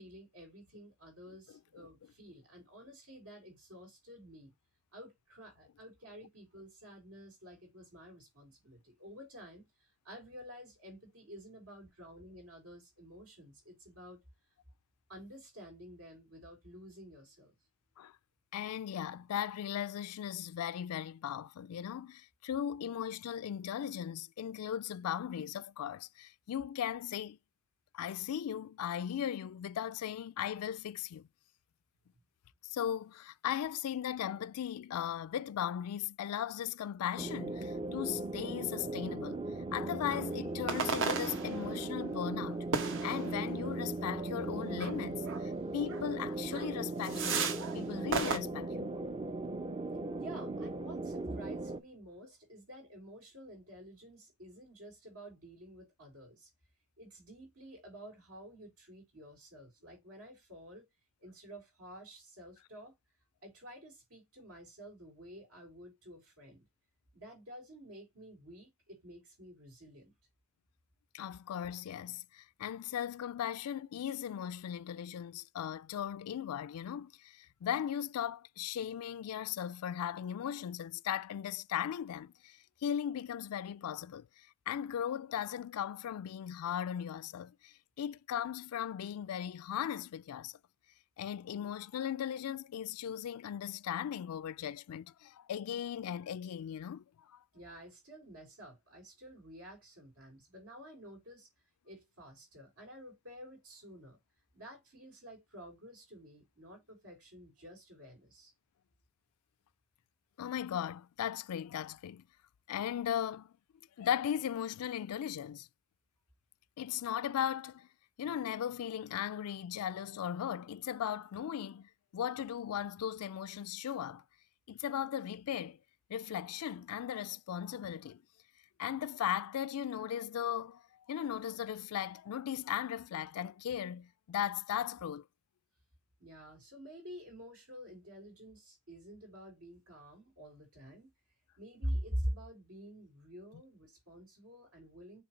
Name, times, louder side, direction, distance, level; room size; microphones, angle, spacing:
voice 1, 0.0-4.5 4.9-14.2 15.1-17.6 32.2-32.3 50.2-56.5 57.0-60.9 61.2-62.9 63.4-66.7 67.1-70.1 97.5-101.5 101.8-104.2 104.5-108.5 136.2-141.1 141.6-145.2, equal, 75° right, 3.9 m, -48 dB
voice 2, 18.5-27.4 27.9-31.3 32.6-39.4 39.7-49.0 71.1-90.6 91.2-97.0 97.3-97.4 110.4-112.2 112.7-113.5 114.0-115.7 116.8-117.9 118.2-124.2 124.7-125.8 126.1-128.2 128.8-130.8 131.1-135.2, left 9 dB, 80° left, 0.3 m, -37 dB
sound 1, 37.2-51.8, right 2 dB, 25° right, 0.5 m, -38 dB
sound 2, 40.1-40.3 40.7-41.9 42.7-43.6 44.8-44.9 45.3-45.4 45.9-46.1 46.5-46.7 47.0-47.8 48.1-48.4, right 5 dB, 60° right, 1.0 m, -35 dB
6.3 x 3.5 x 4.4 m
head